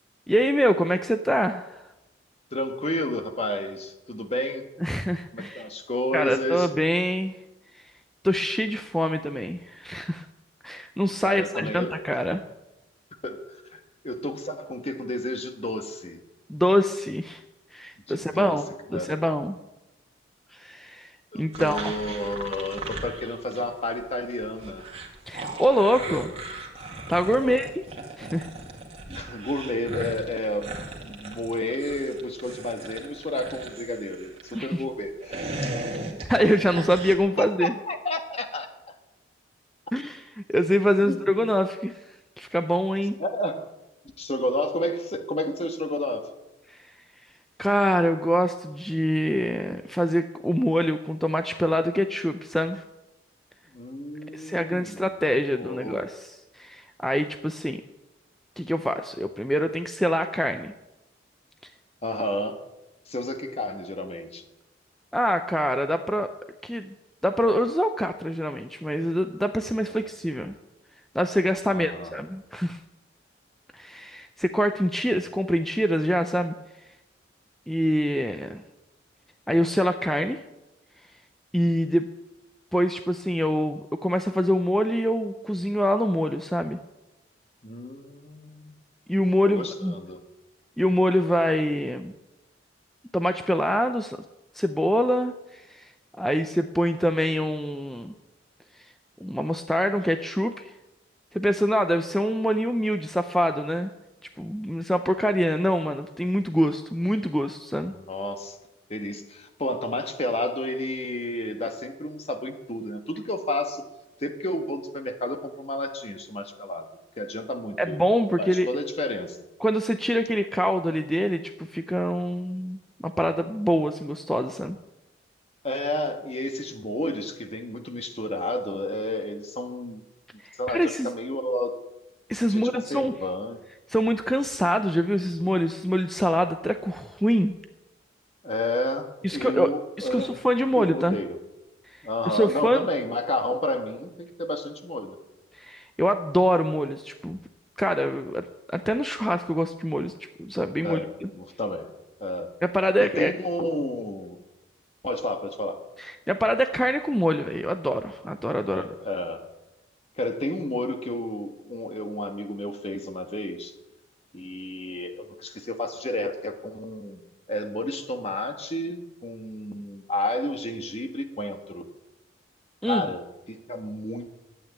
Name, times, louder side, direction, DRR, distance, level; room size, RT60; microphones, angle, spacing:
voice 1, 0.3-1.8 4.8-5.7 6.1-7.3 8.2-10.3 10.6-12.4 16.5-17.4 17.7-18.6 18.9-19.6 20.5-22.0 25.3-26.3 27.1-27.8 28.2-28.5 34.5-34.7 36.3-37.7 39.9-43.2 46.7-46.8 47.6-52.8 54.3-57.8 58.6-60.7 65.1-66.3 66.6-66.9 67.2-70.5 71.1-72.8 73.7-76.5 77.7-78.6 79.5-80.4 81.5-82.1 82.7-86.8 89.1-89.9 90.8-92.1 93.1-94.2 94.5-95.9 96.2-98.1 99.2-100.7 101.3-103.9 104.4-107.9 117.8-118.7 119.6-124.8 130.4-131.1 132.3-133.1 133.9-137.5 139.2-139.7 140.0-141.2 141.9-142.0 142.3-142.9 145.6-147.4 147.8-148.4 148.7-150.1 150.4-151.3 152.6-153.3 156.0-158.9 172.8-173.0, equal, ahead, 7 dB, 0.5 m, -25 dB
voice 2, 2.5-4.6 5.3-6.7 11.2-12.1 13.2-13.4 13.7-16.2 18.1-18.6 18.9-19.2 21.3-24.9 26.1-26.3 27.4-27.7 29.1-30.7 31.0-35.8 37.4-38.9 41.0-41.4 43.2-43.6 44.2-46.3 53.7-55.2 55.5-56.0 62.0-62.6 63.1-64.4 71.7-72.2 87.6-88.7 89.5-90.2 107.9-108.6 108.9-113.8 114.2-116.9 117.2-118.0 118.4-119.4 125.6-130.0 130.6-131.8 132.5-133.6 138.4-140.4 140.8-141.4 142.0-145.1 150.8-151.9 152.2-152.5 153.0-154.4 155.0-155.8 158.6-159.5 160.2-163.7 164.3-167.2 167.5-171.8 172.8-174.4, left 1 dB, 35° left, 7 dB, 1.5 m, -31 dB
sound 1, 21.5-23.7 24.0-34.6 35.1-37.2, right 2 dB, 35° right, 2.2 m, -37 dB
12.0 x 8.9 x 9.4 m, 0.98 s
head